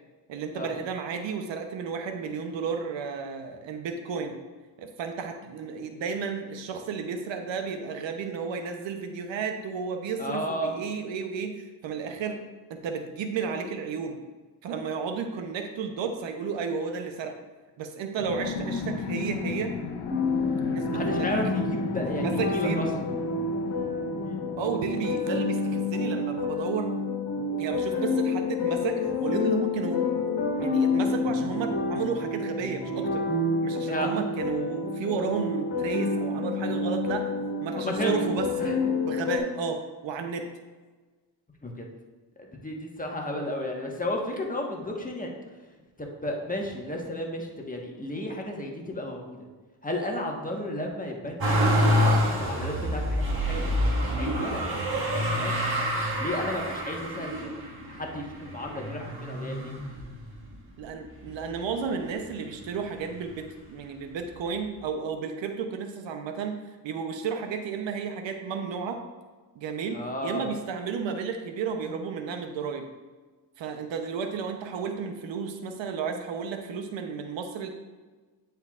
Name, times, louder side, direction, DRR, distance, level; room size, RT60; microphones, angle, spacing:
voice 1, 0.3-4.4 4.8-12.4 12.7-14.2 14.6-17.4 17.8-19.7 20.6-21.3 22.2-22.9 24.6-26.9 27.6-30.0 30.6-33.2 33.6-37.3 37.6-38.8 39.1-40.4 60.8-69.0 69.6-72.9 73.6-77.7, right 5 dB, 70° right, 6 dB, 0.8 m, -32 dB
voice 2, 10.2-10.7 20.9-23.0 24.2-24.4 33.9-34.1 37.8-38.2 38.6-38.9 41.6-41.9 42.5-45.3 46.0-49.5 49.8-53.7 54.1-55.6 56.2-57.6 57.9-59.7 69.9-70.5, left 1 dB, 20° left, 0 dB, 1.3 m, -33 dB
sound 1, 18.2-26.3, left 6 dB, 80° left, 0.8 m, -35 dB
sound 2, 20.1-39.4, left 3 dB, 45° left, 1.8 m, -29 dB
Motor vehicle (road), 51.4-60.5 61.1-61.9 62.2-63.3 64.3-64.4, equal, 50° right, 1.7 m, -27 dB
9.5 x 4.6 x 2.4 m, 1.3 s
supercardioid pair, 60°, 46 cm